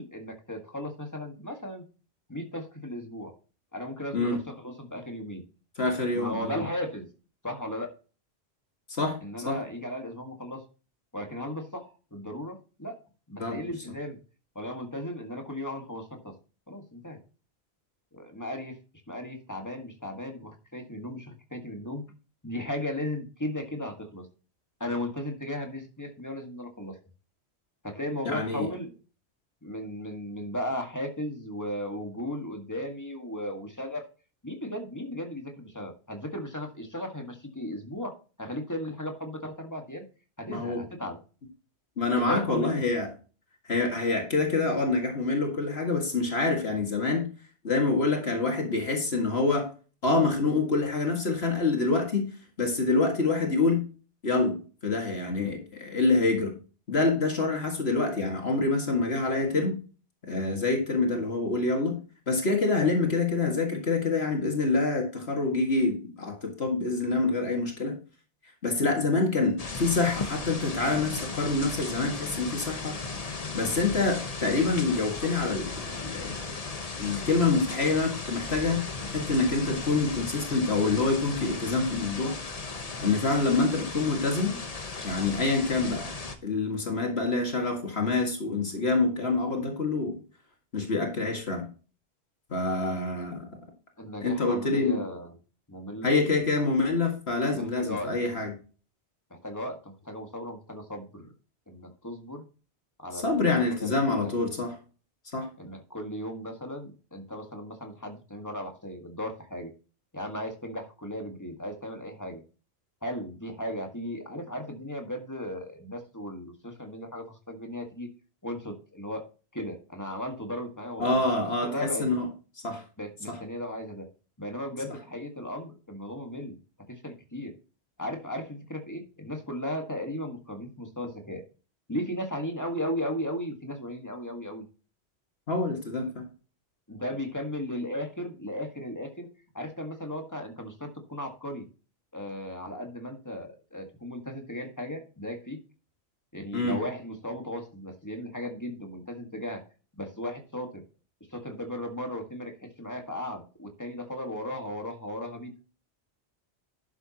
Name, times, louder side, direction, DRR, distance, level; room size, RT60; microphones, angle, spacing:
voice 1, 0.0-1.8 2.3-3.3 3.7-5.4 6.1-7.1 7.4-7.9 9.2-10.6 11.1-13.0 13.3-14.2 14.5-16.3 16.7-17.2 18.1-18.8 19.1-22.1 22.4-24.3 24.8-27.0 27.8-29.0 29.6-34.1 34.4-40.0 40.4-41.2 42.1-42.9 94.0-95.3 95.7-96.2 97.5-98.1 99.3-101.3 101.7-102.5 103.0-104.5 105.6-109.7 110.1-112.4 113.0-118.1 118.4-119.2 119.5-122.1 123.0-124.1 124.4-126.6 126.9-127.5 128.0-131.4 131.9-134.7 136.9-139.3 139.5-141.7 142.1-145.6 146.3-149.6 150.0-150.8 151.3-155.6, left 1 dB, 15° left, 3 dB, 1.6 m, -36 dB
voice 2, 5.8-6.7 8.9-9.2 9.5-9.6 13.4-13.7 28.2-28.7 40.5-40.8 42.0-43.1 43.7-47.3 47.6-49.7 50.0-52.2 52.6-53.8 54.2-56.5 56.9-59.8 60.3-62.0 62.3-68.0 68.6-73.0 73.5-76.4 77.0-78.8 79.1-82.4 83.0-84.5 85.0-86.1 86.4-90.2 90.7-91.7 92.5-93.5 94.2-95.0 96.0-98.5 103.1-104.8 105.3-105.5 121.0-122.3 122.6-122.8 123.3-123.4 135.5-136.2 146.5-146.8, left 3 dB, 65° left, 2 dB, 2.1 m, -26 dB
sound 1, 69.6-86.3, left 3 dB, 35° left, 1.1 m, -36 dB
11.5 x 7.3 x 2.9 m, 0.35 s
omnidirectional pair, 1.1 m